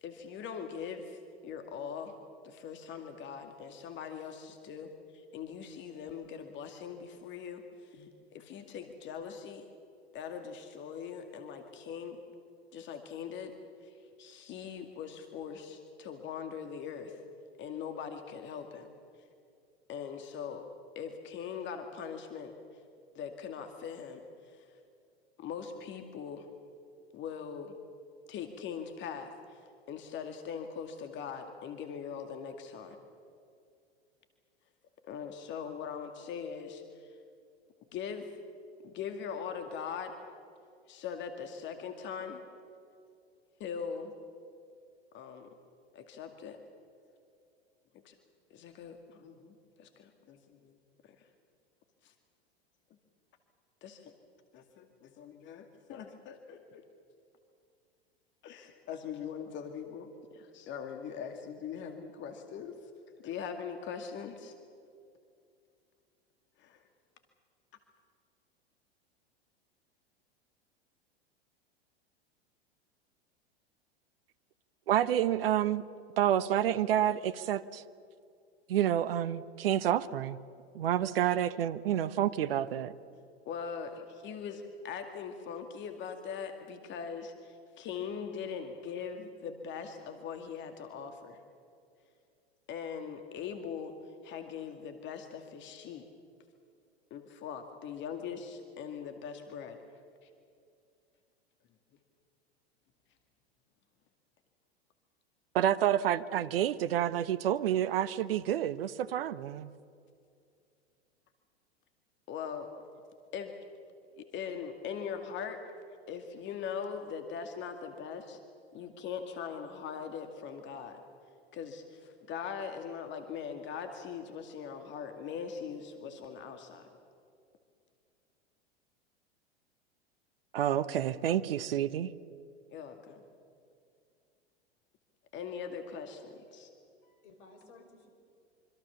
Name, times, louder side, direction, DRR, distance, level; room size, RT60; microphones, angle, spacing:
voice 1, 0.0-2.1 2.4-9.7 10.1-12.2 12.7-17.2 17.6-18.9 19.9-20.7 21.0-22.5 23.1-24.7 25.4-26.5 27.1-27.7 28.3-33.0 35.1-37.1 37.9-38.3 38.8-40.1 40.9-42.4 43.6-44.1 45.1-45.5 45.9-46.6 48.0-48.1 48.5-50.7 51.0-51.2 52.0-52.1 53.8-54.1 54.5-56.8 58.4-62.8 63.2-64.5 66.6-66.8 83.5-91.4 92.7-93.9 94.2-96.0 97.1-99.8 100.2-100.3 112.3-112.7 113.3-113.5 114.2-115.7 116.1-118.4 118.7-121.0 121.5-126.9 132.7-133.2 135.3-136.7, left 7 dB, 35° left, 6 dB, 2.3 m, -41 dB
voice 2, 74.9-75.8 76.2-77.8 78.7-80.4 80.7-82.9 105.5-109.7 130.5-132.1, right 11 dB, 65° right, 15 dB, 1.0 m, -29 dB
voice 3, 136.5-138.1, left 3 dB, 55° left, 6 dB, 5.4 m, -58 dB
26.0 x 25.5 x 7.2 m, 2.4 s
figure-of-eight pair, 90°, 32 cm